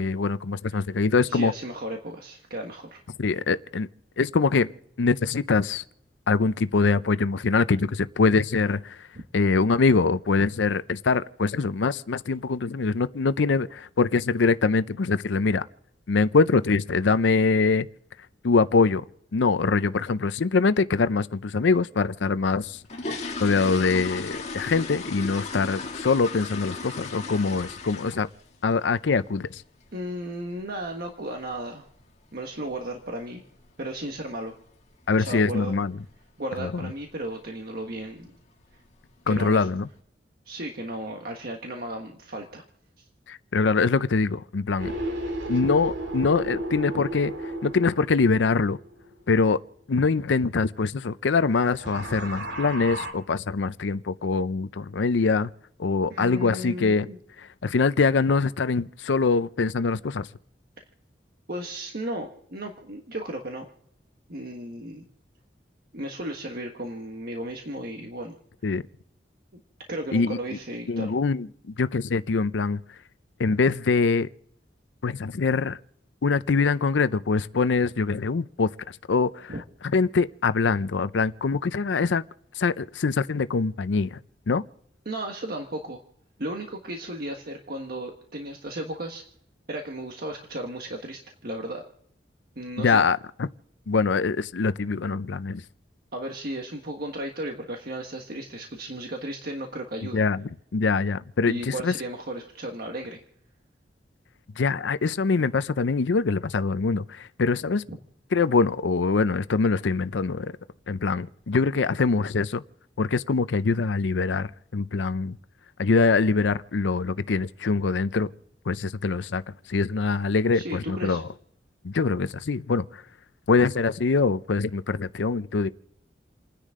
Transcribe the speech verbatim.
eh, bueno, como estás más decaído, es Sí, como, así mejor épocas, queda mejor. sí, eh, en- es como que necesitas algún tipo de apoyo emocional que yo que sé, puede ser eh, un amigo o puede ser estar, pues eso, más, más tiempo con tus amigos. No, no tiene por qué ser directamente, pues decirle, mira, me encuentro triste, dame tu apoyo. No, rollo, por ejemplo, simplemente quedar más con tus amigos para estar más rodeado de, de gente y no estar solo pensando las cosas o cómo es, cómo, o sea, ¿a, a qué acudes? Mm, nada, no acudo a nada. Me lo suelo guardar para mí, pero sin ser malo. A O ver sea, si es guardar, normal, guardar para pero mí, pero teniéndolo bien, que no me... controlado, ¿no? Sí, que no, al final que no me hagan falta. Pero claro, es lo que te digo, en plan, no, no eh, tiene por qué, no tienes por qué liberarlo, pero no intentas, pues eso, quedar más o hacer más planes o pasar más tiempo con tu familia o algo así Mm, que al final te haga no estar en- solo pensando las cosas. pues no, no, yo creo que no. Mm, me suele servir conmigo mismo y bueno, Sí. creo que nunca Y, lo y- hice y y tal. ningún, yo qué sé, tío, en plan, en vez de, pues, hacer una actividad en concreto, pues pones, yo qué sé, un podcast o gente hablando, en plan, como que te haga esa, esa sensación de compañía, ¿no? No, eso tampoco. Lo único que solía hacer cuando tenía estas épocas era que me gustaba escuchar música triste, la verdad. No sé, Ya, bueno, es lo típico, ¿no? En plan, es, a ver si es un poco contradictorio porque al final estás triste, escuchas música triste, no creo que ayude. ya, ya, ya. Pero, Y ya igual ¿sabes? sería mejor escuchar una alegre. Ya, a- eso a mí me pasa también y yo creo que le pasa a todo el mundo. Pero, ¿sabes? Creo, bueno, o bueno, esto me lo estoy inventando. eh, En plan, yo creo que hacemos eso porque es como que ayuda a liberar, en plan, ayuda a liberar lo, lo que tienes chungo dentro, pues eso te lo saca. Si es una alegre, Sí, pues ¿tú no te crees? lo... Yo creo que es así. Bueno, puede ser así o puede ser mi percepción y tú... di-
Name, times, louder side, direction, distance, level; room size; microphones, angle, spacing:
voice 1, 0.0-1.5 3.2-3.9 4.2-4.7 5.0-5.8 6.3-9.1 9.3-15.7 16.1-17.9 18.4-19.0 19.3-22.8 23.4-28.3 28.6-29.6 35.1-36.0 36.6-36.9 39.3-39.9 43.3-44.9 45.5-47.3 47.6-48.8 49.3-49.6 49.9-55.5 55.8-57.1 57.4-60.3 68.6-68.8 70.1-70.6 70.9-72.8 73.4-74.3 75.0-75.8 76.2-79.5 79.9-82.2 82.6-84.2 84.5-84.6 92.8-93.5 93.9-95.6 100.1-100.4 100.7-101.9 104.6-107.8 108.3-110.5 110.9-112.6 113.0-114.5 114.7-115.4 115.8-118.3 118.7-121.3 121.8-123.0 123.5-125.7, left 4 dB, 90° left, 0.5 m, -23 dB
voice 2, 1.3-3.0 29.9-31.8 32.3-33.4 33.8-34.5 35.2-35.7 36.4-38.3 39.3-39.7 40.4-42.6 56.1-57.2 61.5-63.7 64.3-65.1 65.9-68.3 69.9-71.2 79.5-79.6 85.0-86.0 86.4-89.2 89.7-91.8 92.6-93.0 96.1-100.2 101.5-103.2 107.9-108.0 120.5-121.2, right 1 dB, 55° right, 1.5 m, -35 dB
sound 1, 22.5-28.4 28.7-29.0 29.3-29.4 29.8-29.9 30.3-30.5 30.8-30.9 31.5-31.6 31.8-32.0 32.5-32.8 33.1-33.2 33.6-33.8 34.1-34.2 34.6-34.7 35.4-35.7 36.0-36.3 36.7-36.8 37.2-37.3 38.1-38.2 38.6-39.1 39.6-39.7, left 3 dB, 40° left, 1.6 m, -36 dB
sound 2, 44.8-49.4 51.6-53.1, right 1 dB, 80° right, 2.7 m, -33 dB
29.5 x 10.0 x 3.7 m
head